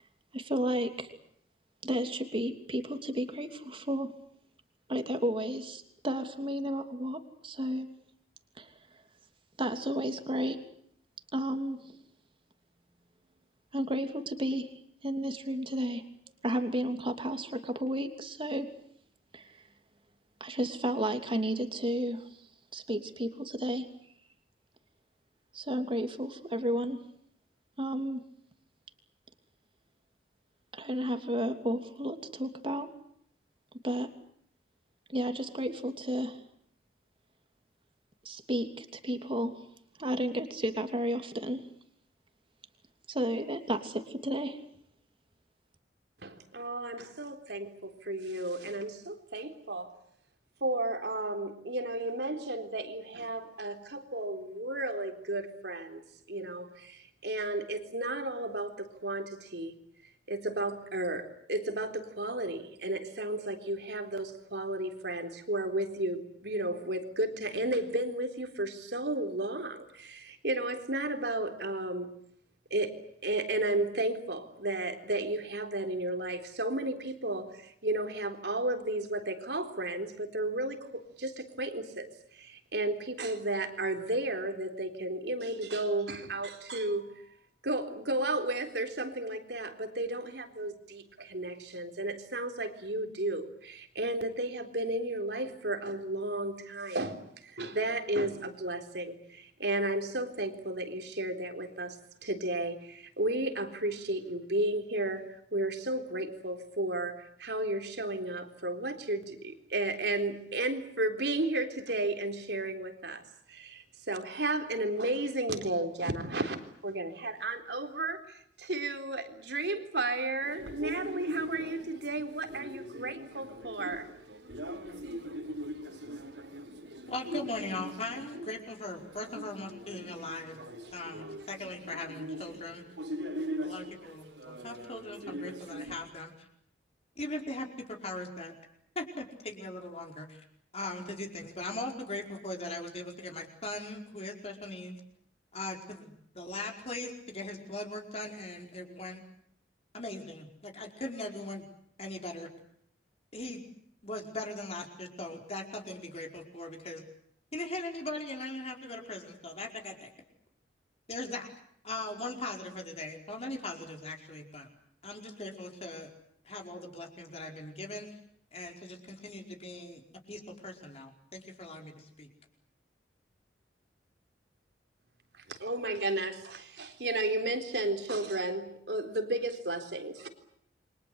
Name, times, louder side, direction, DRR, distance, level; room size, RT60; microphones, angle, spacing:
voice 1, 0.3-1.1 1.8-4.1 4.9-7.9 8.6-8.7 9.6-10.6 11.3-11.9 13.7-14.7 15.0-16.0 16.4-18.7 19.3-19.5 20.4-22.2 22.7-23.9 25.5-27.0 27.8-28.2 30.7-32.9 33.8-34.1 35.1-36.4 38.2-39.5 40.0-41.6 43.1-44.6, equal, 30° right, 7 dB, 3.0 m, -32 dB
voice 2, 46.2-49.9 50.6-56.0 56.3-59.8 60.3-72.1 72.7-87.3 87.6-105.2 105.5-113.2 113.5-116.6 116.8-124.1 175.5-180.3, right 2 dB, 70° right, 6 dB, 3.8 m, -33 dB
sound 1, 120.4-135.9, equal, 90° right, 5.4 m, -41 dB
voice 3, 127.1-130.6 130.9-132.8 133.6-136.5 137.2-138.5 138.9-140.4 140.7-144.9 145.5-149.2 149.9-151.7 152.0-152.5 153.3-153.6 154.0-157.0 157.5-160.1 161.1-161.5 161.8-164.7 165.0-166.1 166.4-168.1 168.5-170.0 170.3-172.3, left 2 dB, 35° left, 3 dB, 4.9 m, -40 dB
29.0 x 24.5 x 8.1 m, 0.67 s
head